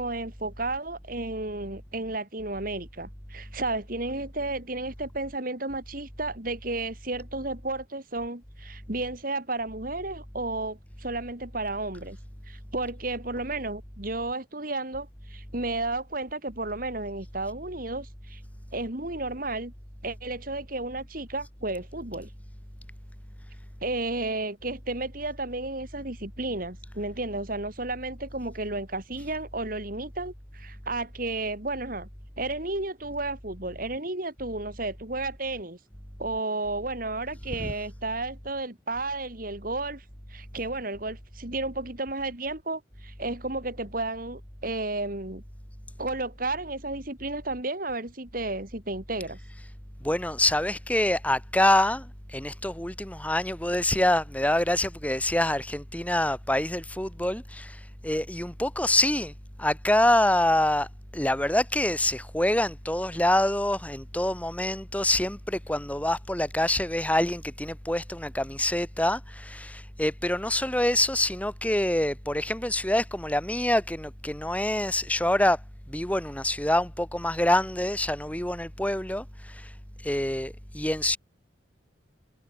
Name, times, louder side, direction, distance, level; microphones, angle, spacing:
voice 1, 0.0-12.2 12.5-18.4 18.7-19.7 20.0-22.3 23.8-32.1 32.4-35.8 36.2-40.0 40.3-45.4 46.0-49.4, right 2 dB, 45° right, 3.0 m, -32 dB
voice 2, 50.0-59.3 59.6-75.6 75.9-79.7 80.0-81.2, left 1 dB, 5° left, 2.1 m, -26 dB
head